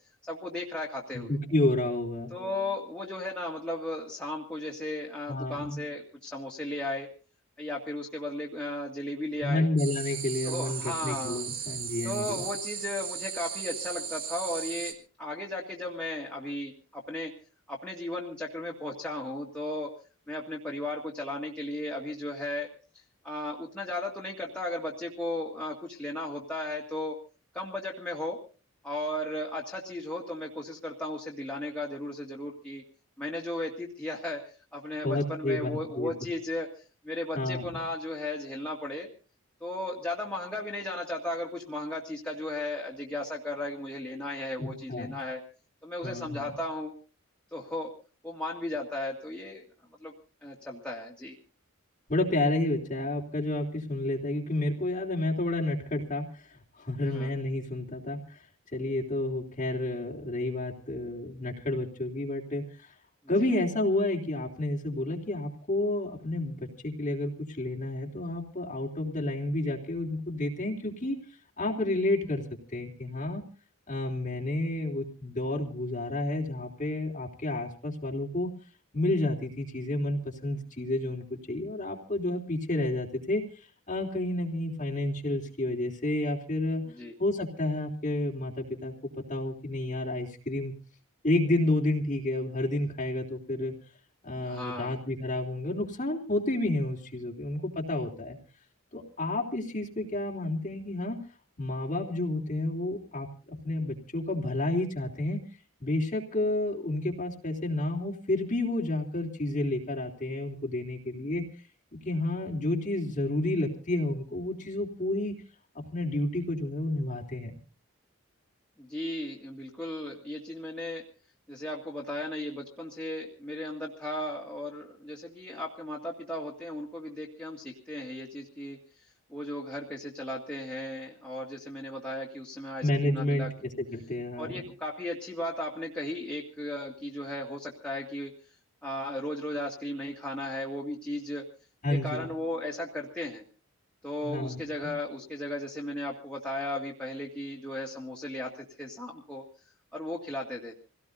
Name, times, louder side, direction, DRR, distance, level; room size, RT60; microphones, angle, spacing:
voice 1, 0.3-1.4 2.3-7.1 7.6-9.7 10.4-11.4 12.0-17.3 17.7-19.9 20.3-22.7 23.2-27.2 27.5-28.4 28.8-32.8 33.2-36.7 37.0-39.1 39.6-45.4 45.8-46.9 47.5-47.9 48.2-49.6 50.0-50.1 50.4-51.4 57.1-57.3 63.4-63.5 87.0-87.1 94.4-95.0 118.8-121.0 121.5-128.8 129.3-133.5 134.4-138.3 138.8-141.5 141.9-143.4 144.0-149.4 149.9-150.7, left 1 dB, 5° left, -4 dB, 2.0 m, -35 dB
voice 2, 1.1-2.3 5.3-5.8 9.4-12.4 35.0-36.1 37.3-37.8 44.6-45.2 46.0-46.5 52.1-56.3 56.8-58.4 58.7-62.6 63.3-71.2 71.6-72.4 72.7-73.4 73.9-78.5 78.9-83.4 83.9-86.8 87.2-90.7 91.2-93.7 94.2-98.4 98.9-101.2 101.6-105.4 105.8-111.4 111.9-115.3 115.7-117.6 132.8-133.5 133.9-134.6 141.8-142.3 144.2-144.9, left 1 dB, 35° left, -2 dB, 3.2 m, -30 dB
sound 1, 9.8-14.9, right 8 dB, 70° right, 3.2 m, -36 dB
27.0 x 17.5 x 2.7 m, 0.35 s
head